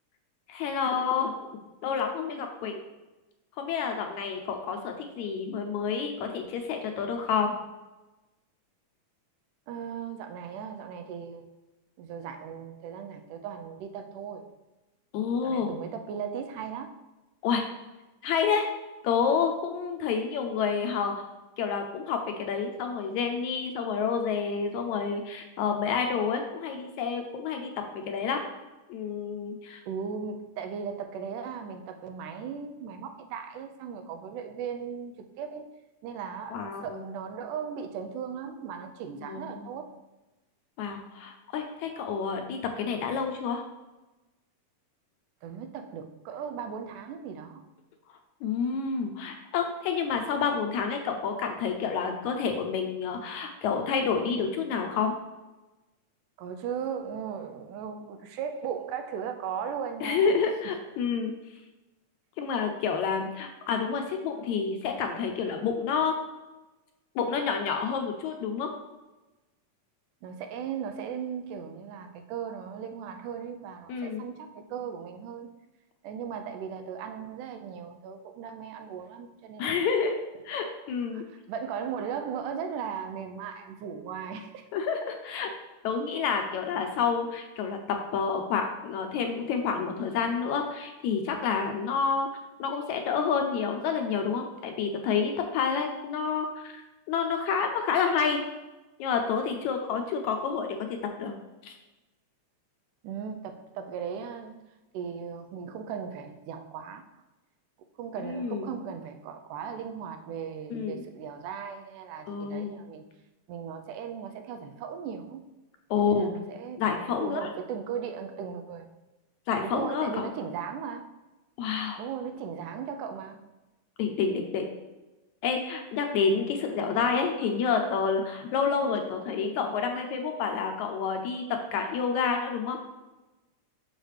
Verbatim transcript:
Hello, lâu lắm không biết gặp Quỳnh. Không biết là dạo này cậu có sở thích gì mới mới có thể chia sẻ cho tớ được không? Ờ, dạo này á, dạo này thì giờ rảnh thời gian rảnh tớ toàn đi tập thôi. Dạo này tớ mới Ồ, tập Pilates hay lắm. uầy, hay đấy. Tớ cũng thấy nhiều người học kiểu là cũng học về cái đấy, xong rồi Jennie, xong rồi Rose, xong rồi ờ, mấy idol ấy cũng hay đi xe, cũng hay đi tập về cái đấy lắm. Ừm, Ừ, tại vì là tập cái đấy là mình tập với máy máy móc hiện đại ấy, xong rồi có huấn luyện viên trực tiếp ấy, nên là sợ wow. nó đỡ bị chấn thương lắm mà nó chỉnh giãn rất là Ừm, tốt. wow. Ôi, thế cậu ờ, đi tập cái này đã lâu chưa? Tớ mới tập được cỡ ba bốn tháng gì đó. Ừm. Ơ, thế nhưng mà sau ba bốn tháng ấy cậu có cảm thấy kiểu là cơ thể của mình ờ, kiểu thay đổi đi được chút nào không? Có chứ, ừ, ừ, shape bụng các thứ là có luôn nha. Ừm, nhưng mà kiểu là à đúng rồi, siết bụng thì sẽ cảm thấy kiểu là bụng nó bụng nó nhỏ nhỏ hơn một chút đúng không? nó sẽ nó sẽ kiểu như là cái cơ nó linh hoạt hơn ấy, và nó sẽ săn Ừm. chắc cái cơ của mình hơn. Đấy, nhưng mà tại vì là tớ ăn rất là nhiều, tớ cũng đam mê ăn uống lắm, cho nên là Ừm. vẫn có một lớp mỡ rất là mềm mại phủ ngoài. Tớ nghĩ là kiểu là sau kiểu là tập ờ, khoảng ờ, thêm thêm khoảng một thời gian nữa thì chắc là nó nó cũng sẽ đỡ hơn nhiều, rất là nhiều đúng không? Tại vì tớ thấy tập Pilates nó nó nó khá nó khá là hay, nhưng mà tớ thì chưa có chưa có cơ hội để có thể tập được. Ừ, tập tập cái đấy à, thì mình không cần phải dẻo quá, cũng không cần cũng không Ừm. cần phải quá quá là linh hoạt về về sự Ừm. dẻo dai hay là Ừ. gì đấy, mà mình mình nó sẽ nó sẽ theo giải phẫu nhiều ấy. Thế nên là nó Ồ, sẽ giải phẫu phù hợp nữa. với từng cơ địa từng người. Giải Đúng phẫu rồi, nữa tại hả vì nó cậu? chỉnh dáng mà. Đúng Wow, rồi, nó chỉnh dáng cho cậu mà. đỉnh đỉnh đỉnh đỉnh. Ê, nhắc đến cái sự dẻo dai ấy, hình như là tớ lâu lâu rồi tớ thấy cậu có đăng lên Facebook bảo là cậu ờ, đi tập cả yoga nữa đúng không?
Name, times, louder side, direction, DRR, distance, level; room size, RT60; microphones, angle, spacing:
voice 1, 0.5-1.3 1.8-2.8 3.6-7.6 15.1-15.7 17.4-17.7 18.2-18.7 19.0-21.1 21.6-27.7 28.1-28.4 28.9-29.8 36.5-37.1 39.2-39.8 40.8-43.7 48.4-55.2 60.0-61.3 62.4-66.2 67.2-68.7 73.9-74.2 79.6-80.2 80.5-81.2 84.7-85.5 85.8-92.3 92.6-96.8 97.1-98.4 99.0-101.3 101.6-101.7 108.2-108.7 110.7-111.0 112.3-112.8 115.9-116.3 116.8-117.5 119.5-120.3 121.6-122.0 124.0-124.7 125.4-132.8, left 6 dB, 80° left, 4 dB, 1.9 m, -29 dB
voice 2, 9.7-11.5 12.0-14.5 15.4-17.0 29.9-35.7 36.0-39.9 45.4-47.6 56.4-60.3 70.2-75.5 76.0-79.7 81.1-84.7 103.0-104.6 104.9-107.0 108.0-113.1 113.5-115.4 116.0-116.8 117.2-118.9 119.6-121.1 122.0-123.4, right 7 dB, 90° right, 6 dB, 2.2 m, -37 dB
6.6 x 6.3 x 3.2 m, 1.1 s
omnidirectional pair, 3.6 m